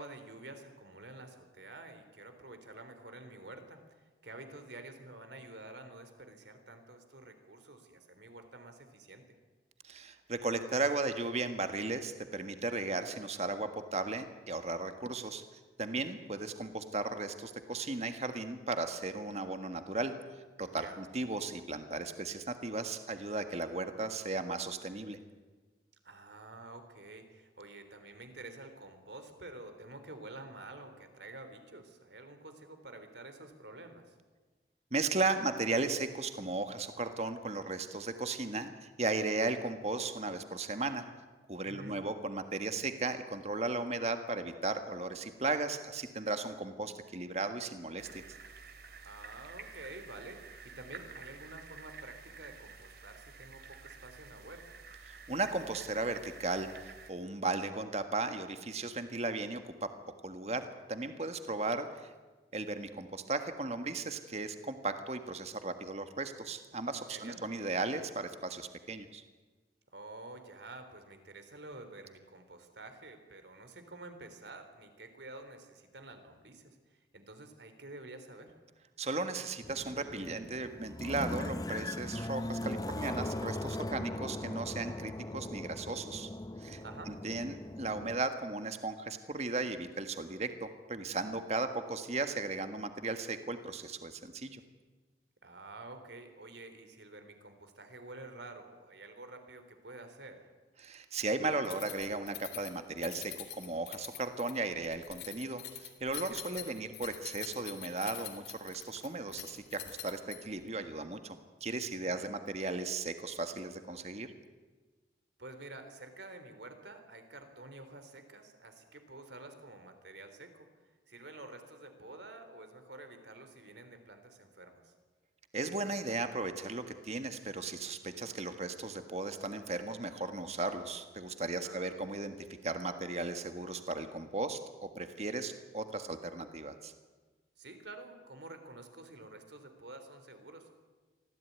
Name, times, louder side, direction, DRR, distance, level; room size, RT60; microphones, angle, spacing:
voice 1, 0.0-9.2 20.7-21.0 26.0-34.2 41.6-42.0 49.0-54.8 67.1-67.4 69.9-78.5 86.8-87.2 95.4-100.5 106.3-106.8 112.0-112.3 115.4-120.7 121.1-124.9 131.6-132.0 137.6-140.7, right 2 dB, 80° right, 8 dB, 3.7 m, -49 dB
voice 2, 9.8-20.1 20.6-25.2 34.9-41.0 41.5-48.1 55.1-56.7 57.1-59.9 60.2-62.1 62.5-69.2 79.0-86.3 86.6-94.6 100.8-114.3 125.5-132.3 132.6-134.6 134.9-136.9, right 3 dB, 35° right, 9 dB, 1.6 m, -36 dB
sound 1, 48.0-57.1, right 5 dB, 60° right, 2.6 m, -51 dB
sound 2, 79.6-88.2, left 1 dB, 20° left, 0.7 m, -39 dB
Keys jangling, 101.6-110.7, left 11 dB, 75° left, 3.4 m, -45 dB
25.0 x 16.5 x 9.5 m, 1.3 s
head